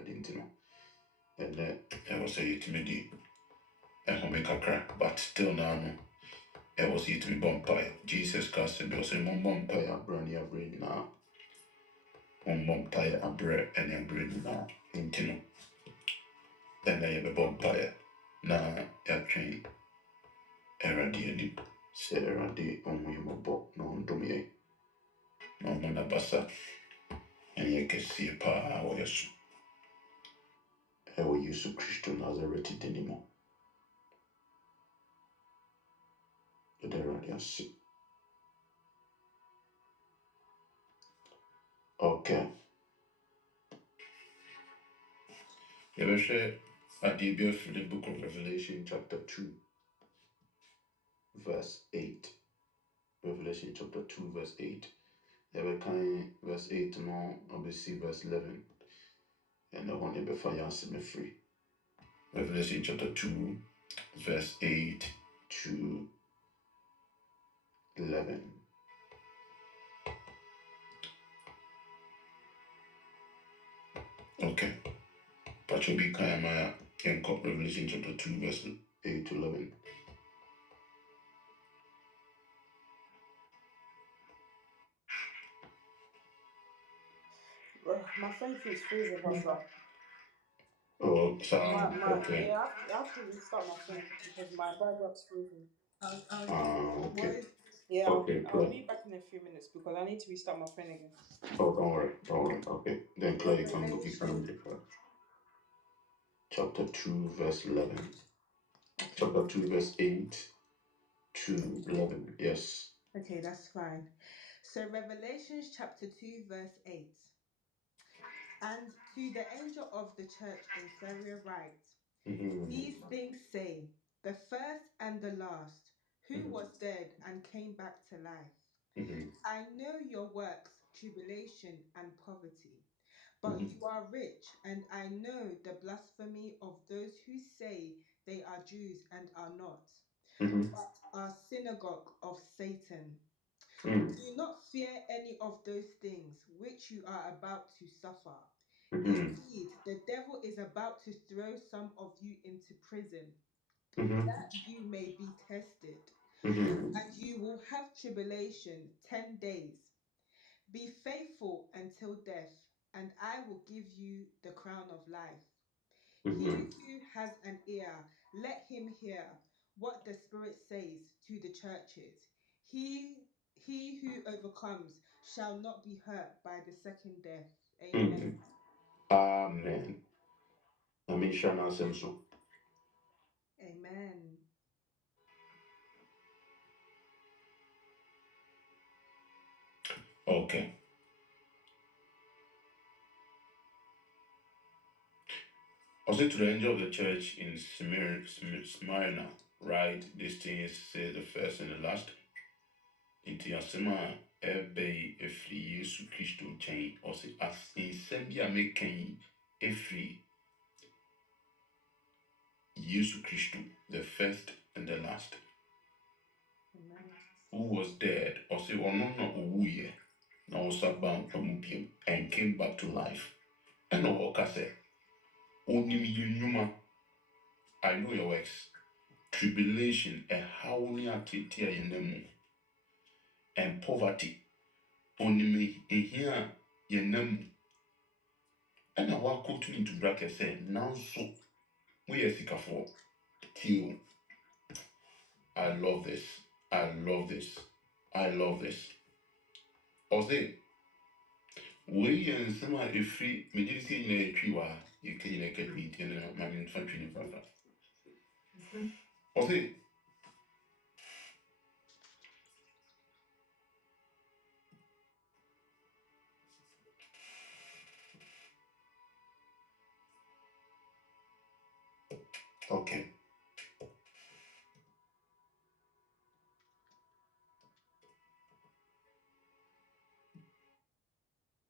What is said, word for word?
Dintino. And then I was say to me the I home make a crack, but still now I was here to be bumpire. Jesus Christ and was a mom bumpire brandy a brain now. Mom bumpire a bread and a brain now. Intino. And I have a bumpire. Now I train Eradi say Eradi on me bo no domi. No mana basa. And you can see a power or yes. I will use Christian Nazareth anymore. The radiance. Okay. You will share at the the book of Revelation, chapter two, verse eight. Revelation chapter two, verse eight. You will kind verse eight no, obviously verse eleven. And the one never finance me free. Revelation chapter two, verse eight to eleven. Okay. Pachobi Kayamaya and Revelation chapter two, verse eight to eleven. My friend is freezing as well. Oh, sorry. My, my, okay. Yeah, I have to restart my phone because my Bible is freezing. Um, um, uh, okay. Yeah, okay, I'll, I'll be back in a few minutes because I need to restart my phone again. Oh, don't worry, don't worry. Okay, then Clay, you can go. You can read chapter two, verse eleven. Okay. Chapter two, verse eight to eleven. Yes. Okay, that's fine. So Revelations chapter two, verse eight. And to the angel of the church in Syria write, mm-hmm. These things say, the first and the last, who mm-hmm. was dead and came back to life. Mm-hmm. I know your works, tribulation and poverty, but mm-hmm. you are rich, and I know the blasphemy of those who say they are Jews and are not, mm-hmm. but are synagogue of Satan. Mm. Do not fear any of those things which you are about to suffer. Mm-hmm. Indeed, the devil is about to throw some of you into prison, mm-hmm. that you may be tested, mm-hmm. and you will have tribulation ten days. Be faithful until death, and I will give you the crown of life. Mm-hmm. He who has an ear, let him hear what the Spirit says to the churches. He He who overcomes shall not be hurt by the second death. Amen. Amen. Amen. Okay. Also to the angel of the church in Smyrna, write these things, say the first and the last. Inti asema ebe efri Yesu Kristo chain or say as in Serbia making efri Yesu Kristo, the first and the last. Amen. Who was dead or say or no no uye na osaba pamupiem and came back to life. And no okase only yuma. I know your works. Tribulation and how only activity in them. And poverty only me in here ye name. And I walk out into bracket say now so we are sick for till I love this. I love this. I love this. Or say we and some are free medicine in a tree while you can get me in my infantry in front of. Or say okay.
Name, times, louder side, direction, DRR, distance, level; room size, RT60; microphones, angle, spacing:
voice 1, 1.4-1.7 2.1-3.0 4.1-5.9 6.8-11.0 12.5-14.6 14.9-15.4 16.9-17.9 18.4-19.6 20.8-21.5 22.0-24.4 25.6-26.7 27.6-29.2 31.2-33.2 36.9-37.6 42.0-42.5 46.0-46.5 47.0-48.8 49.3-49.5 51.5-52.1 53.2-53.7 54.2-54.7 55.5-58.5 59.8-61.0 62.3-63.5 64.2-64.9 65.5-66.0 68.0-68.4 74.4-74.7 75.7-76.7 77.0-78.6 79.0-79.6 85.1-85.3 88.1-88.3 88.6-89.6 91.0-93.2 93.9-94.0 96.5-97.3 98.1-98.7 101.6-104.5 106.5-108.0 109.2-110.4 111.3-112.8 120.7-120.8 122.3-122.7 129.1-129.2 133.5-133.6 140.4-140.7 143.8-144.1 148.9-149.3 154.0-154.3 156.4-156.9 166.2-166.6 177.9-178.3 179.1-179.8 181.1-182.0 190.3-190.6 195.3-195.4 196.1-198.2 198.4-199.3 199.6-200.7 200.9-202.0 203.3-204.1 204.4-206.3 206.7-206.9 207.4-207.5 207.8-209.0 209.6-210.1 212.8-213.6 213.9-214.3 214.8-215.2 217.5-219.9 220.5-223.3 223.9-224.7 225.7-226.7 227.8-228.6 229.3-232.2 233.6-234.3 235.2-236.4 236.9-237.4 239.0-241.2 242.1-242.8 243.6-243.9 245.6-246.3 246.7-247.5 248.1-248.9 250.1-250.5 251.9-254.7 255.0-257.3 258.7-258.9 259.4-259.6 272.7-273.0, left 3 dB, 40° left, 1 dB, 0.9 m, -34 dB
voice 2, 87.8-89.6 91.6-94.1 94.4-95.6 97.9-98.2 98.5-101.6, right 7 dB, 85° right, 6 dB, 0.5 m, -38 dB
voice 3, 93.6-94.6 96.0-97.8 103.4-104.5 109.0-109.4 111.5-111.7 113.1-117.3 118.1-118.3 118.6-121.7 122.6-123.9 124.2-125.8 126.2-128.5 129.0-129.2 129.4-132.8 133.1-137.9 138.3-140.0 140.2-140.4 140.7-140.8 141.1-143.2 143.7-143.9 144.2-148.5 148.7-153.3 154.1-156.0 156.3-159.7 160.3-162.7 162.9-165.4 166.0-169.4 169.8-172.1 172.6-173.2 173.6-177.4 177.8-178.2 183.6-184.4 216.7-217.2 261.9-262.2, left 7 dB, 80° left, 4 dB, 0.6 m, -46 dB
2.5 x 2.4 x 2.4 m, 0.35 s
cardioid pair, 90°, 20 cm